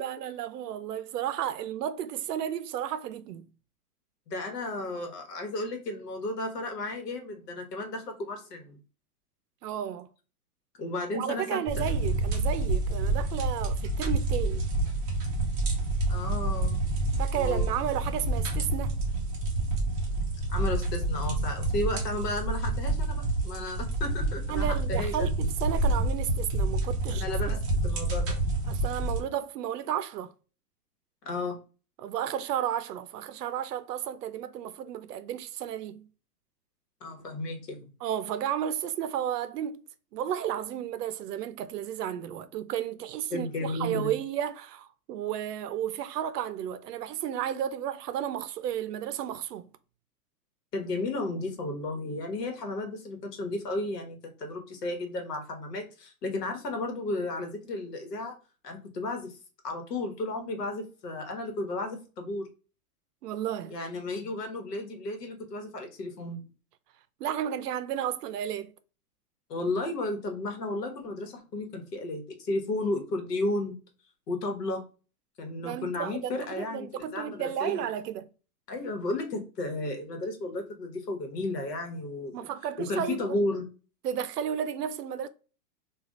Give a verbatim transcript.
لا لا لا، هو والله بصراحة النطة السنة دي بصراحة فادتني. ده انا عايزه اقول لك الموضوع ده فرق معايا جامد، ده انا كمان داخله كبار سن. اه. وبعدين وعلى سنه فكرة أنا سته. زيك أنا زيك أنا داخلة في الترم التاني. اه. فاكرة واو. لما عملوا حاجة اسمها استثناء؟ عملوا استثناء اه ساعة- في وقت انا بقى ما لحقتهاش انا بقى ما انا ما أنا اللي لحقتهاش دخلت انا. في سنة كانوا عاملين استثناء، ما كنتش. انا لبست في الموضوع ده. أصل أنا مولودة في مواليد عشرة، اه. في آخر شهر عشرة، في آخر شهر عشرة أنت أصلا تقديمات المفروض ما بتقدمش السنة دي. اه فهميكي. اه، فجاء عملوا استثناء فقدمت. والله العظيم المدرسة زمان كانت لذيذة عن دلوقتي، وكان تحس إن كانت في جميله. حيوية و... وفي حركة عن دلوقتي. أنا بحس إن العيل دلوقتي بيروح الحضانة مخصو... المدرسة مغصوب. كانت جميله ونظيفه والله، يعني هي الحمامات بس اللي كانتش نظيفه قوي، يعني كانت تجربتي سيئه جدا مع الحمامات. لكن عارفه انا برضو ب- على ذكر الاذاعه، انا كنت بعزف على طول، طول عمري بعزف، انا اللي كنت بعزف في الطابور. والله يعني لما يجوا يغنوا بلادي بلادي اللي كنت بعزف على الاكسليفون. لا، احنا ما كانش عندنا أصلا آلات. والله ما طب ما احنا والله كنا مدرسة حكومي، كان في آلات اكسليفون واكورديون وطبلة. ده كان انت كنا عاملين ده انت فرقة كده ده يعني في انت كنت الإذاعة متدلعين المدرسية. على كده. أيوة بقول لك كانت المدارس والله كانت نظيفة وجميلة يعني و... ما فكرتيش وكان في طيب طابور. تدخلي ولادك نفس المدرسة؟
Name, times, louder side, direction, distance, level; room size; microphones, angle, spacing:
voice 1, 0.0-3.5 9.6-10.1 11.1-14.6 17.2-19.0 24.5-27.3 28.7-30.3 32.0-36.1 38.0-39.8 40.1-49.7 63.2-63.8 67.2-68.7 75.6-78.3 82.3-83.2 84.0-85.3, right 10 dB, 80° right, 0.6 m, -33 dB
voice 2, 4.3-8.8 10.8-11.9 16.1-16.9 17.4-17.7 20.5-25.3 27.1-28.4 31.2-31.6 37.0-37.9 43.3-44.1 50.7-58.3 58.6-59.3 59.6-62.5 63.7-66.4 69.5-73.8 74.3-74.8 75.4-77.9 78.7-82.5 82.9-83.7, left 2 dB, 85° left, 1.2 m, -33 dB
sound 1, 11.7-29.2, right 2 dB, 15° right, 0.4 m, -28 dB
3.3 x 2.4 x 2.4 m
hypercardioid pair, 135°, 47 cm